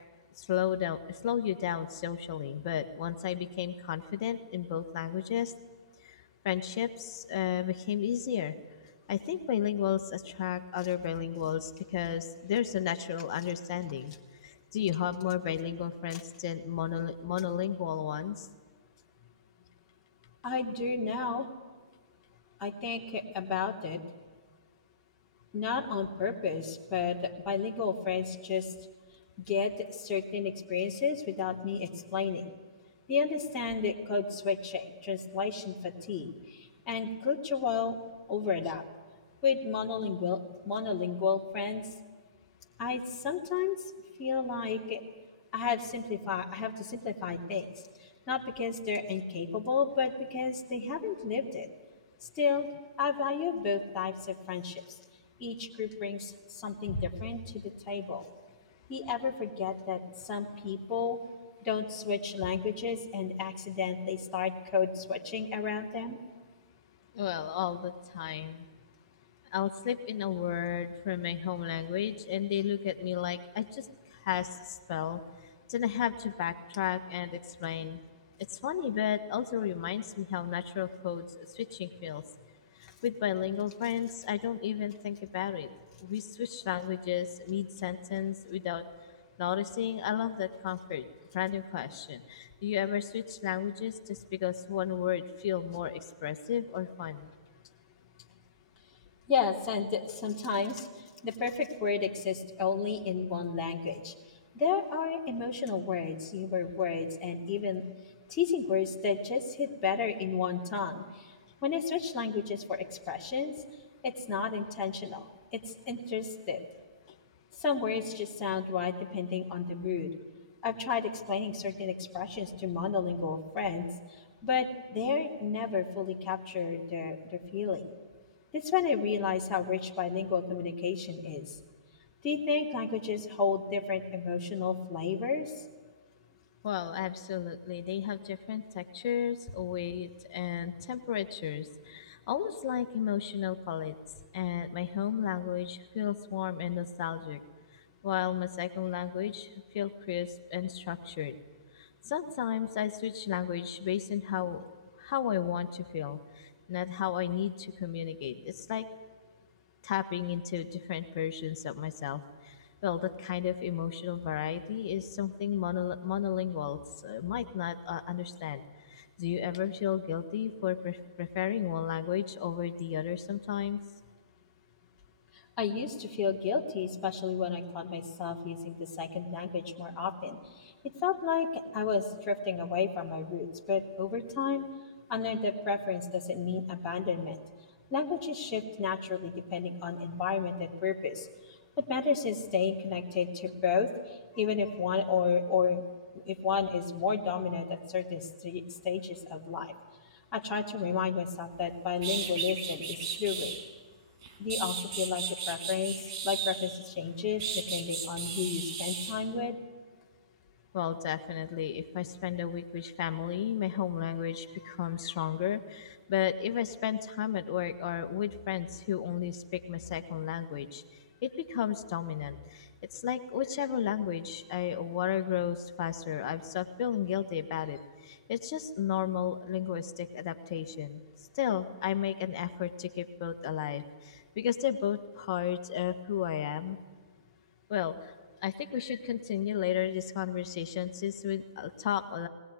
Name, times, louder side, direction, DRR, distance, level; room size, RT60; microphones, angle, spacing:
voice 1, 0.4-5.5 6.0-8.6 9.1-14.1 14.4-18.5 67.1-68.7 69.5-73.9 74.1-75.2 75.7-78.0 78.6-82.2 82.8-85.7 86.0-88.8 89.4-91.1 91.3-97.3 136.6-143.9 144.3-147.4 148.0-149.5 149.7-151.3 151.7-158.9 159.8-168.6 168.9-173.8 210.7-220.8 221.2-231.0 231.3-236.8 237.7-238.1 238.4-242.3, left 10 dB, 50° left, 8 dB, 1.5 m, -33 dB
voice 2, 20.4-21.5 22.6-24.0 25.5-28.7 29.4-32.5 33.1-38.0 38.3-38.8 39.4-40.4 40.6-41.9 42.8-43.8 44.2-45.0 45.5-47.7 48.0-51.7 52.4-52.7 53.0-54.8 55.4-58.2 58.9-61.2 61.6-66.2 99.3-104.1 104.5-107.8 108.3-111.3 111.6-113.5 114.0-116.7 117.6-120.1 120.6-127.9 128.5-131.6 132.2-135.5 175.3-184.6 185.1-187.4 187.9-195.8 196.2-199.7 200.1-203.6 204.4-209.6, left 6 dB, 25° left, -1 dB, 2.8 m, -32 dB
sound 1, 201.6-201.7 202.0-203.6 204.2-206.9 207.4-209.2, right 7 dB, 50° right, 5.6 m, -35 dB
19.5 x 19.5 x 9.7 m, 1.5 s
hypercardioid pair, 135°, 3 cm